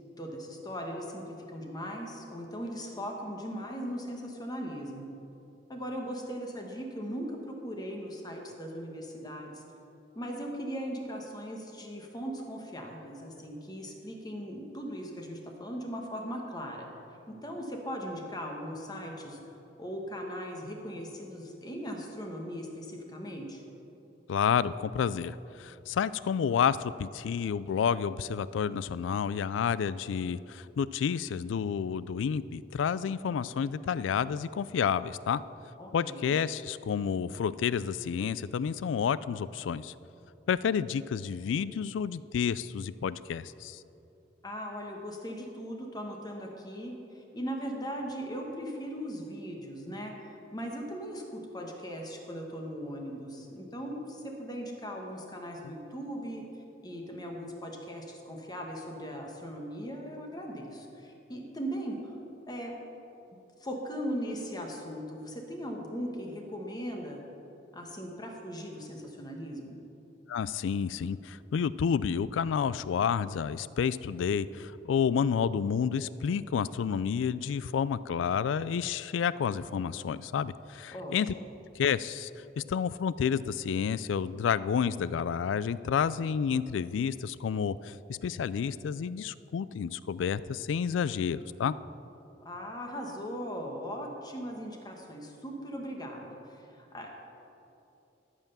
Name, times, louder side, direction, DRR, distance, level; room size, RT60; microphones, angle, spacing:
voice 1, 0.2-5.1 5.7-9.5 10.1-16.9 17.3-23.6 35.8-36.4 44.4-50.1 50.5-56.4 56.8-62.1 62.5-62.7 63.6-67.2 67.7-69.8 80.9-81.2 92.4-97.1, equal, 20° left, 1 dB, 1.3 m, -39 dB
voice 2, 24.3-35.4 35.9-39.9 40.5-43.8 70.3-81.3 81.8-82.3 82.6-91.7, left 7 dB, 90° left, 17 dB, 0.3 m, -30 dB
13.5 x 5.8 x 6.8 m, 2.9 s
head